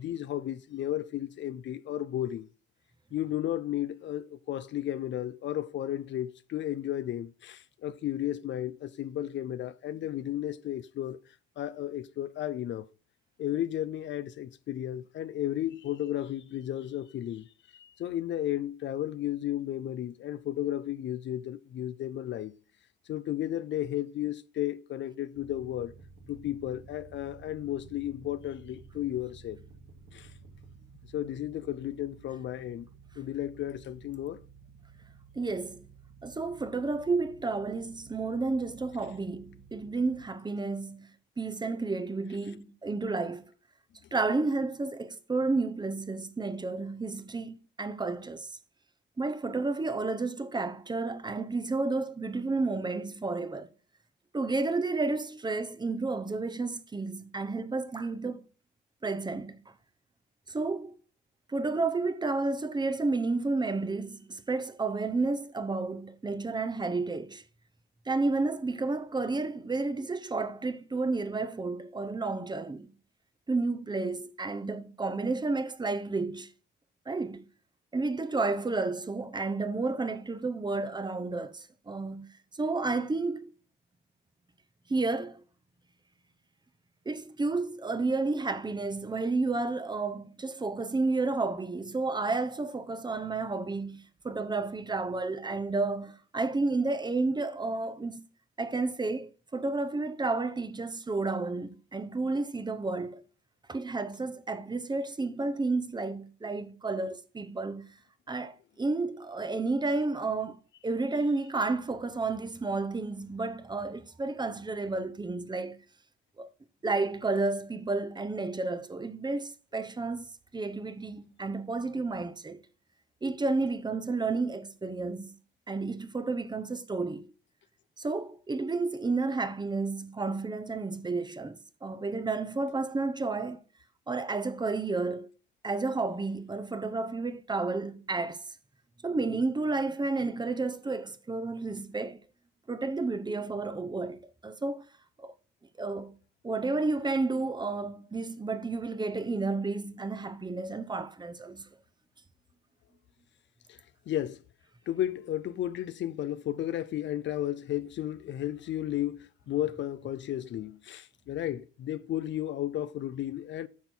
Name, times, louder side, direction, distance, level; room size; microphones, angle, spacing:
voice 1, 0.0-2.5 3.1-11.2 11.6-12.9 13.4-17.5 17.7-22.5 23.1-25.9 26.3-29.6 30.1-30.3 31.1-32.9 33.2-34.4 153.7-153.8 154.1-154.4 154.9-163.7, left 12 dB, 65° left, 0.7 m, -33 dB
sound 1, 25.3-40.3, right 5 dB, 75° right, 2.5 m, -53 dB
voice 2, 35.4-35.8 36.2-41.1 41.4-43.4 44.1-48.5 49.2-53.7 54.3-58.4 59.0-59.6 60.5-60.9 61.5-67.4 68.1-72.9 73.5-76.5 77.1-77.5 77.9-82.3 82.6-83.5 84.9-85.4 87.1-98.2 98.6-103.2 103.7-107.9 108.3-115.8 116.4-116.5 116.8-120.3 120.5-122.6 123.2-125.3 125.7-127.3 128.0-133.6 134.1-135.3 135.6-138.4 139.0-142.2 142.7-144.8 145.2-145.3 145.8-146.1 146.4-151.7, right 3 dB, 20° right, 1.0 m, -31 dB
9.5 x 6.1 x 4.4 m
cardioid pair, 90°, 20 cm